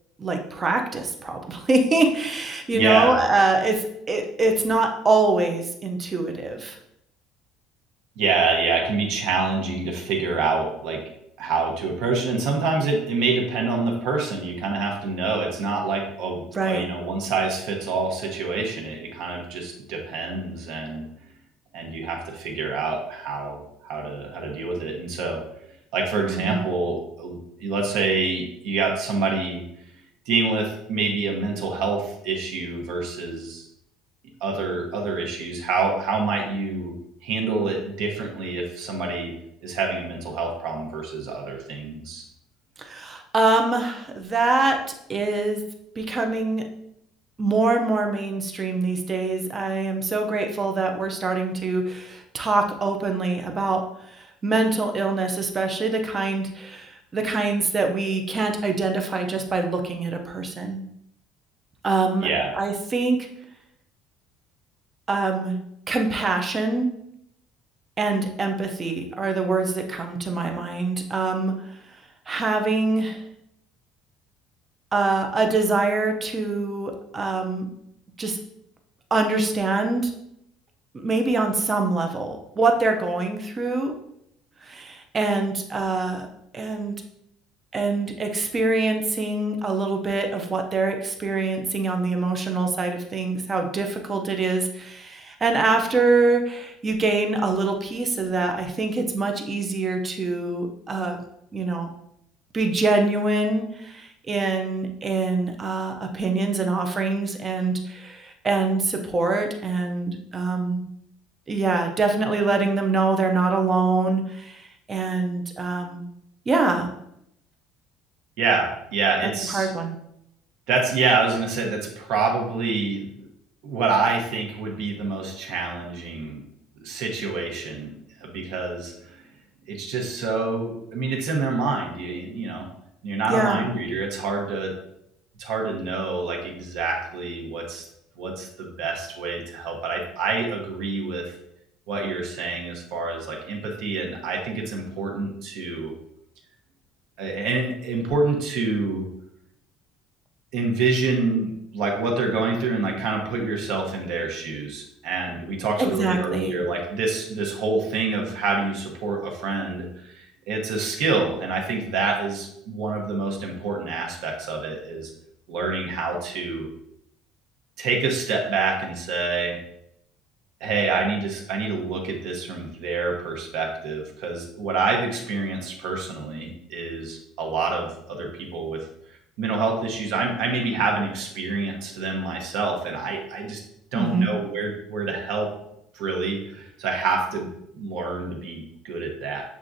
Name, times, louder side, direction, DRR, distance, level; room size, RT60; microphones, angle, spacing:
voice 1, 0.2-6.8 16.5-16.8 26.3-26.6 42.8-44.8 45.1-45.6 46.0-46.6 47.4-53.8 54.1-60.8 61.8-62.3 62.6-63.3 65.1-65.6 65.9-66.9 68.0-71.8 72.3-73.2 74.9-77.7 78.2-78.4 79.1-80.1 80.9-83.9 84.6-86.3 86.5-86.9 87.7-101.2 101.5-101.9 102.5-110.8 111.5-116.1 116.5-116.9 119.2-120.0 133.3-133.6 155.8-156.6 183.9-184.3, right 3 dB, 20° right, 4 dB, 0.5 m, -24 dB
voice 2, 2.7-3.2 8.2-11.0 11.4-21.1 21.7-25.4 25.9-29.6 30.3-33.7 34.4-36.9 37.2-39.3 39.6-42.2 62.2-62.5 118.4-119.7 120.7-123.1 123.6-126.4 126.8-127.9 128.2-128.9 129.7-132.7 133.0-134.7 135.4-137.8 138.2-141.3 141.9-145.9 147.2-149.1 150.5-165.1 165.5-166.7 167.8-169.6 170.6-178.8 179.4-183.6 183.9-185.5 185.9-187.5 187.7-189.4, right 4 dB, 65° right, 1 dB, 0.9 m, -26 dB
7.2 x 2.4 x 2.6 m, 0.76 s
cardioid pair, 175°, 0 cm